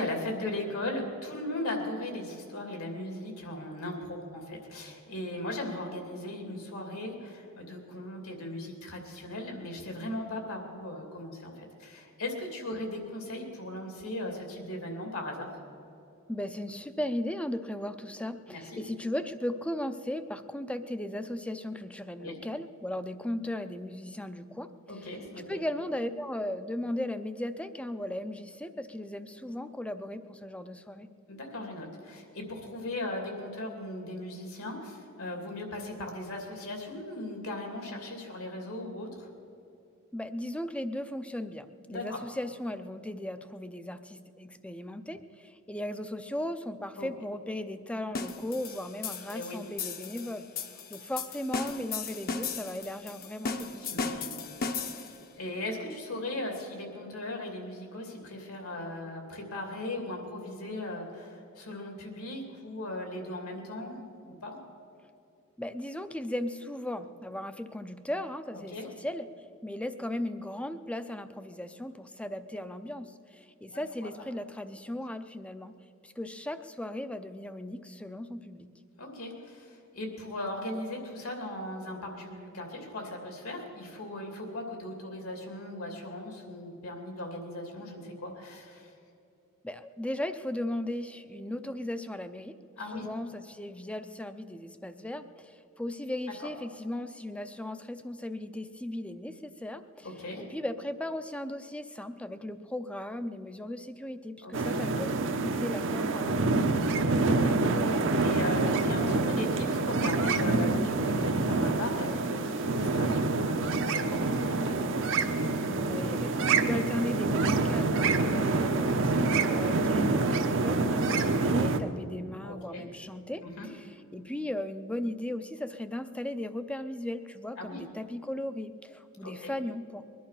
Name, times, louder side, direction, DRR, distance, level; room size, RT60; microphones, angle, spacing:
voice 1, 0.0-15.5 18.5-18.8 22.2-22.4 24.9-25.6 31.3-39.3 41.9-42.2 47.0-47.1 49.3-49.6 53.8-54.4 54.7-55.1 55.4-64.6 68.7-68.9 73.7-73.8 79.0-88.9 92.8-93.1 96.4-96.5 100.0-100.4 104.4-105.0 107.2-114.7 122.4-122.8 123.4-123.7 127.6-127.8 129.2-129.5, left 1 dB, 75° left, 3 dB, 2.7 m, -38 dB
voice 2, 16.3-24.7 25.5-31.1 40.1-54.2 65.6-69.3 69.6-75.7 76.0-78.7 89.6-92.6 92.9-100.1 100.4-105.1 105.4-106.6 115.8-130.0, left 1 dB, 5° left, 10 dB, 0.5 m, -37 dB
sound 1, 48.2-55.3, left 4 dB, 45° left, 0.9 m, -36 dB
sound 2, 104.5-121.8, right 3 dB, 60° right, 0.9 m, -27 dB
21.0 x 11.0 x 5.8 m, 2.6 s
head